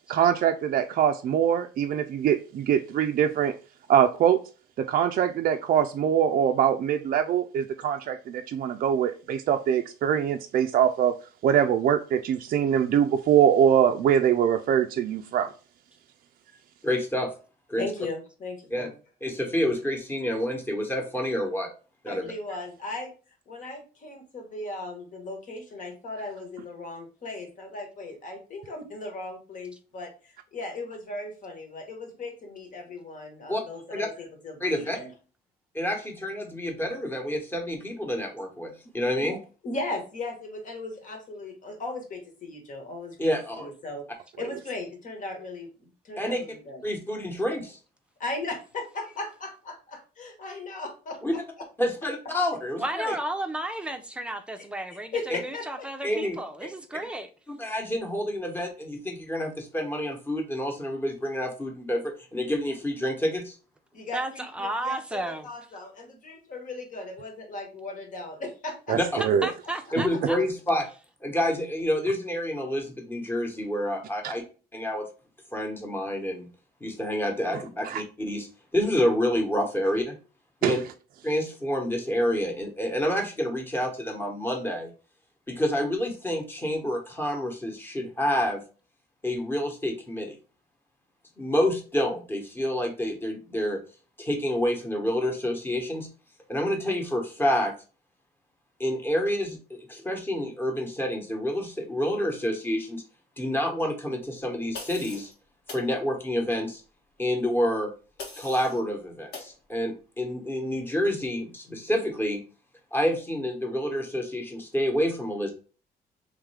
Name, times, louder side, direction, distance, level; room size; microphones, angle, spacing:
voice 1, 0.1-3.5 3.9-4.4 4.8-11.2 11.4-15.5 68.9-69.5 74.2-74.3 77.8-78.0 80.6-80.8, right 9 dB, 55° right, 0.4 m, -23 dB
voice 2, 16.8-17.3 17.7-17.8 18.7-18.9 19.2-21.7 22.0-22.3 33.5-33.6 33.9-34.1 34.6-35.0 35.7-39.4 43.2-43.7 46.2-46.4 46.8-47.8 51.2-51.4 51.8-53.1 55.3-55.4 56.0-56.4 56.6-56.7 57.5-63.6 68.9-69.0 69.9-70.9 71.2-74.4 74.7-75.1 75.5-76.5 76.8-78.5 78.7-80.1 80.6-80.8 81.2-84.9 85.5-88.6 89.2-90.4 91.4-93.8 94.2-96.1 96.5-97.7 98.8-103.0 103.4-105.3 105.7-106.8 107.2-107.9 108.4-112.4 112.9-115.5, left 1 dB, 10° left, 1.1 m, -28 dB
voice 3, 17.8-18.9 22.1-23.1 23.5-35.1 39.2-39.4 39.6-43.3 43.6-44.0 44.4-46.8 48.2-51.4 54.6-54.7 55.1-55.9 63.9-69.2, left 2 dB, 50° left, 1.4 m, -37 dB
voice 4, 52.8-57.3 64.1-65.5 69.2-70.4, right 1 dB, 5° right, 0.6 m, -33 dB
sound 1, 104.7-105.3 105.7-105.9 108.2-108.8 109.3-109.5, left 3 dB, 75° left, 1.5 m, -41 dB
3.6 x 3.1 x 3.3 m
cardioid pair, 120°, 17 cm